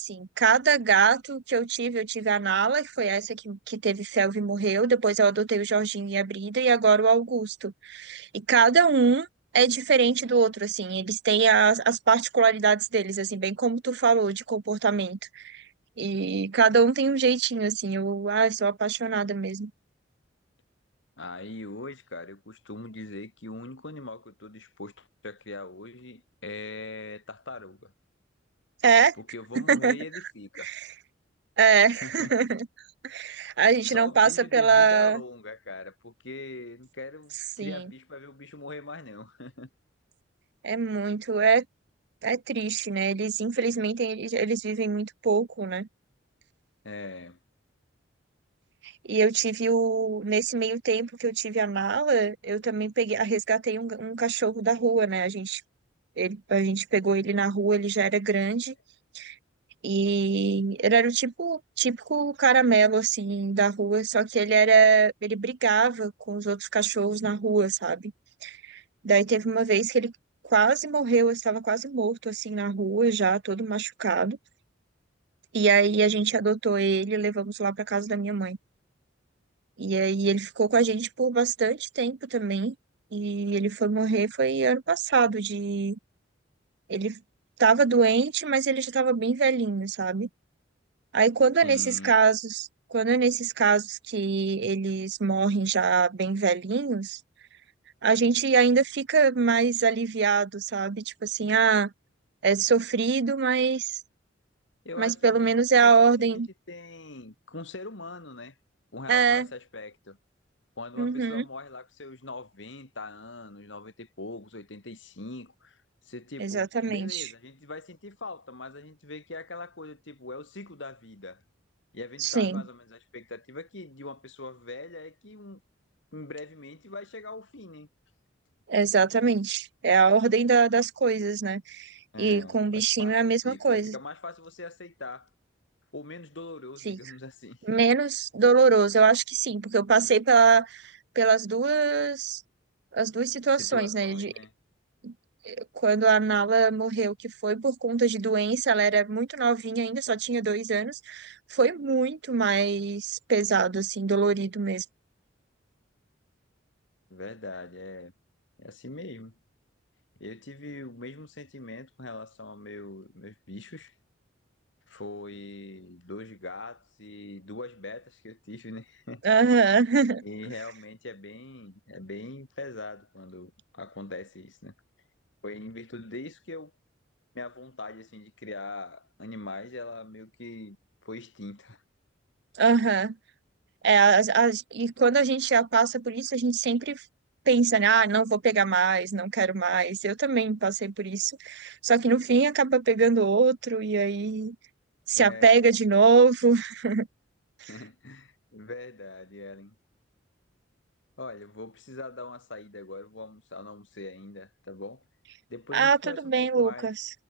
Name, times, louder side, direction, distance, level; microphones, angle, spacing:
voice 1, 0.0-9.3 9.5-15.6 16.0-19.7 28.8-29.1 29.7-30.0 30.6-30.7 31.6-32.7 33.0-35.2 37.6-37.8 40.6-41.6 42.2-45.9 49.1-55.6 56.2-58.7 59.1-59.3 59.8-68.1 68.4-68.8 69.0-70.1 70.4-74.4 75.5-78.6 79.8-82.7 83.1-86.0 86.9-87.2 87.6-90.3 91.1-97.2 98.0-101.9 102.4-103.9 105.0-106.5 109.1-109.5 111.0-111.4 116.4-117.2 122.2-122.6 128.7-131.9 132.2-133.9 136.9-137.0 137.7-140.8 141.2-142.4 142.9-144.3 145.0-145.1 145.4-154.8 169.2-170.2 182.6-183.1 183.8-187.0 187.5-194.6 195.1-197.1 205.7-206.0 206.3-207.1, right 5 dB, 60° right, 0.6 m, -23 dB
voice 2, 21.2-27.9 29.2-30.7 31.8-32.4 33.8-39.7 46.8-47.4 91.6-92.2 104.8-106.4 106.7-108.5 108.9-110.2 110.8-115.8 116.0-121.4 121.9-125.6 126.1-127.9 132.1-135.3 135.9-137.6 143.6-144.5 157.1-158.1 158.6-159.3 160.2-163.9 164.9-169.2 170.2-174.7 175.4-176.7 177.3-180.8 181.0-181.8 195.2-195.6 197.7-199.7 201.2-205.0 205.5-206.9, left 2 dB, 75° left, 2.8 m, -41 dB
head